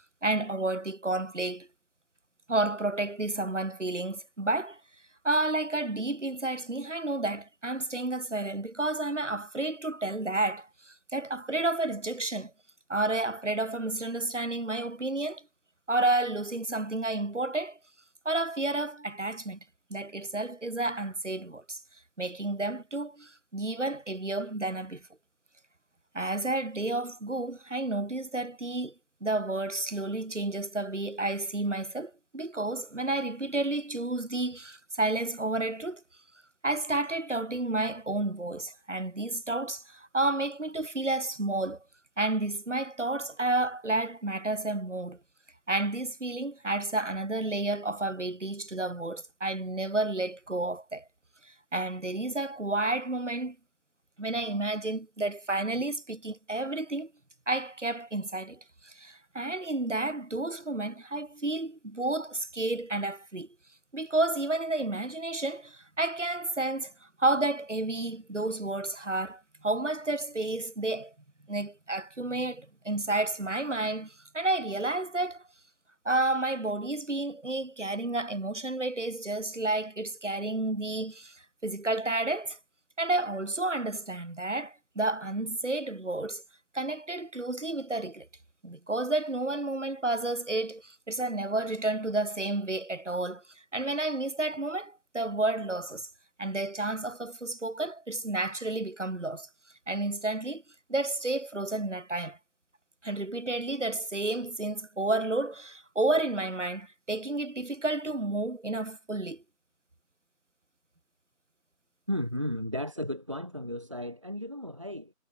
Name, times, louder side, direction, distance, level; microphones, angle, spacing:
voice 1, 0.2-1.7 2.5-4.8 5.2-12.5 12.9-15.4 15.9-17.8 18.2-19.6 19.9-21.8 22.2-25.0 26.1-28.9 29.2-36.0 36.6-41.8 42.2-45.2 45.7-51.0 51.4-53.5 54.2-57.1 57.5-63.5 63.9-66.9 67.2-71.1 71.5-75.4 76.0-82.6 83.0-86.4 86.7-88.3 88.6-93.4 93.7-96.1 96.4-99.5 99.9-100.6 100.9-102.4 103.0-109.4, right 2 dB, 55° right, 5.0 m, -31 dB
voice 2, 112.1-115.1, left 1 dB, 20° right, 1.4 m, -34 dB
figure-of-eight pair, 175°, 42 cm